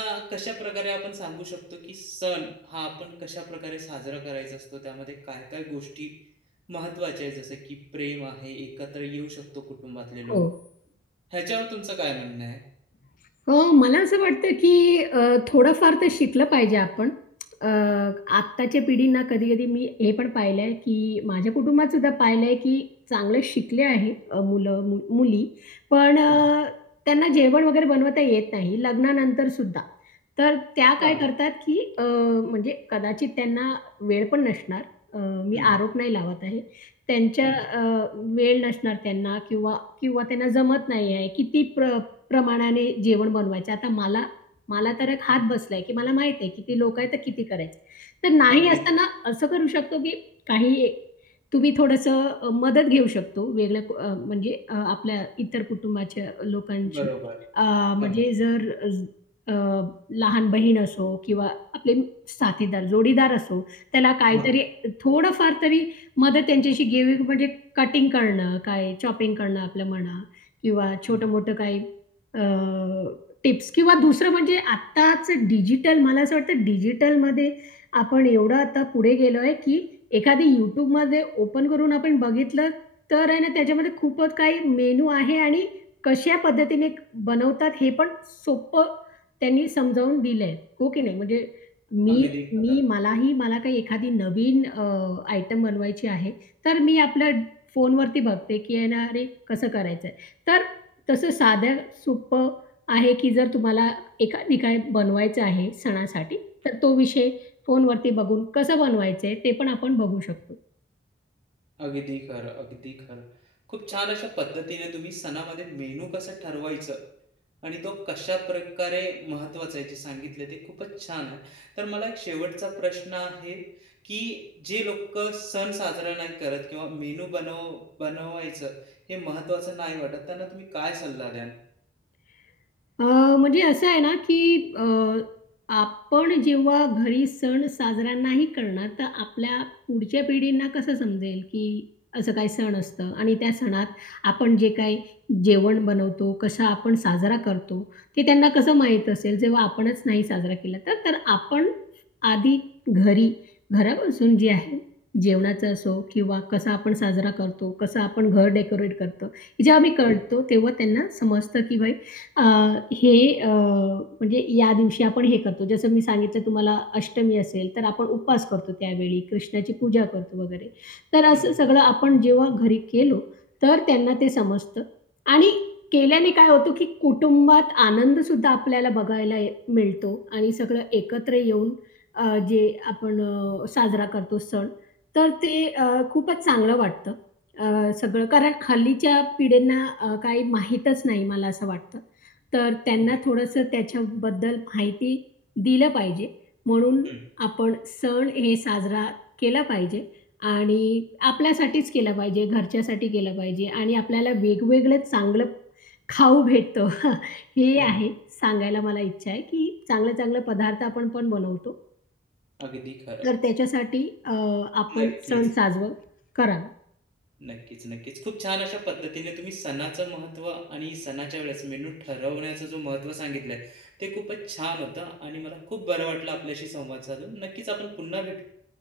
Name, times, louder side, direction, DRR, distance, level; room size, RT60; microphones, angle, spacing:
voice 1, 0.0-6.1 6.7-10.4 11.3-12.6 26.3-26.4 31.0-31.2 35.5-35.7 37.4-37.5 48.5-48.8 56.8-57.4 58.0-58.1 64.3-64.5 71.1-71.2 92.1-92.8 111.8-113.2 113.7-117.0 117.6-131.6 160.0-160.1 171.3-171.5 193.0-193.1 197.0-197.2 207.8-208.0 212.6-213.3 214.9-215.4 217.4-228.4, right 2 dB, 35° right, 0 dB, 4.0 m, -33 dB
voice 2, 13.5-17.2 17.6-26.8 27.1-29.8 30.4-34.8 35.1-42.1 42.3-44.3 44.7-47.7 47.9-50.2 50.5-51.0 51.5-56.9 57.6-59.1 59.5-61.6 61.8-62.1 62.4-70.3 70.6-71.9 72.3-73.2 73.4-82.8 83.1-85.7 86.0-88.2 88.4-89.0 89.4-91.5 91.9-96.3 96.6-97.5 97.8-100.7 101.1-102.6 102.9-110.4 133.0-135.3 135.7-141.9 142.1-145.0 145.3-147.9 148.2-151.8 152.2-153.4 153.7-154.8 155.1-173.2 173.6-174.9 175.3-181.8 182.1-184.7 185.1-187.2 187.5-191.8 192.5-195.2 195.6-196.3 196.7-200.0 200.4-205.6 206.1-211.7 213.2-216.0 216.4-216.7, left 3 dB, 50° left, 13 dB, 0.7 m, -21 dB
23.5 x 10.5 x 4.2 m, 0.67 s
head